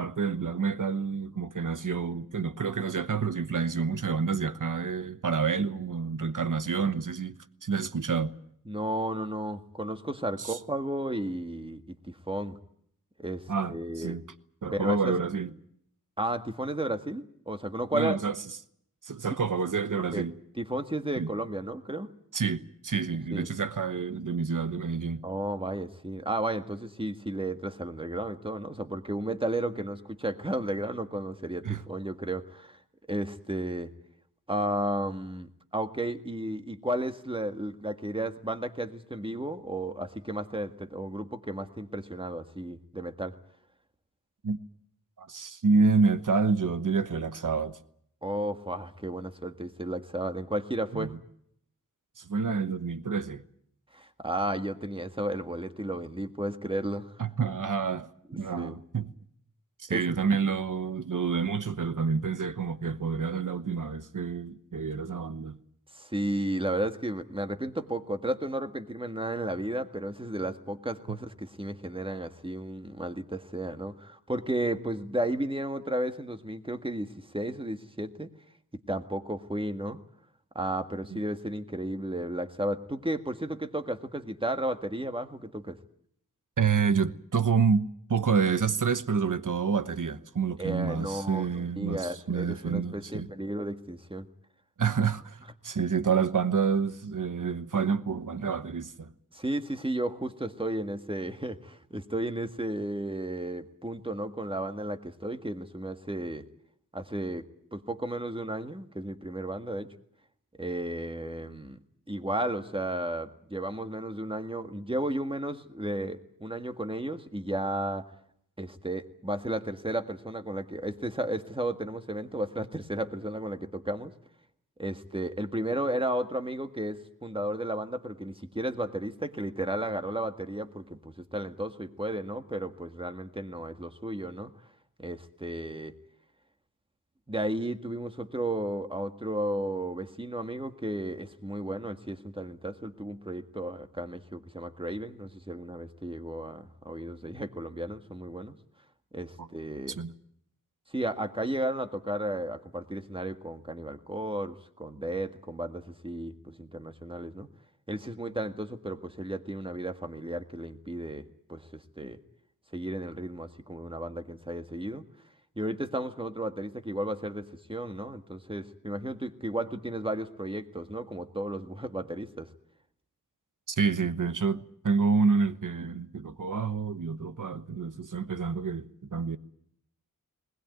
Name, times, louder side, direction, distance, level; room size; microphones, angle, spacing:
voice 1, 0.0-8.3 10.4-10.6 13.5-14.2 14.6-15.5 17.9-18.4 19.0-20.3 21.2-21.3 22.3-25.2 31.6-31.8 44.4-44.6 45.2-47.8 50.9-51.2 52.2-53.4 57.2-59.1 59.8-65.6 81.1-81.2 86.6-93.3 94.8-99.1 149.4-149.5 150.0-150.1 173.7-179.4, right 5 dB, 65° right, 1.2 m, -28 dB
voice 2, 8.6-12.6 13.2-14.2 14.7-15.1 16.2-18.2 20.1-20.3 20.6-22.1 23.3-23.5 25.2-32.8 33.1-33.9 34.5-43.3 48.2-51.1 53.9-57.2 58.6-58.8 59.9-60.0 65.9-78.3 78.9-80.0 80.5-85.8 90.6-94.3 99.3-106.4 106.9-107.4 107.7-109.9 110.6-111.8 112.1-118.0 118.6-124.1 124.8-134.5 135.0-135.9 137.3-148.5 149.1-150.0 150.9-157.5 157.9-161.2 161.5-161.6 162.0-162.2 162.7-165.0 165.6-172.5, right 1 dB, 15° right, 1.8 m, -33 dB
20.5 x 19.5 x 9.3 m
wide cardioid pair, 75°, 35 cm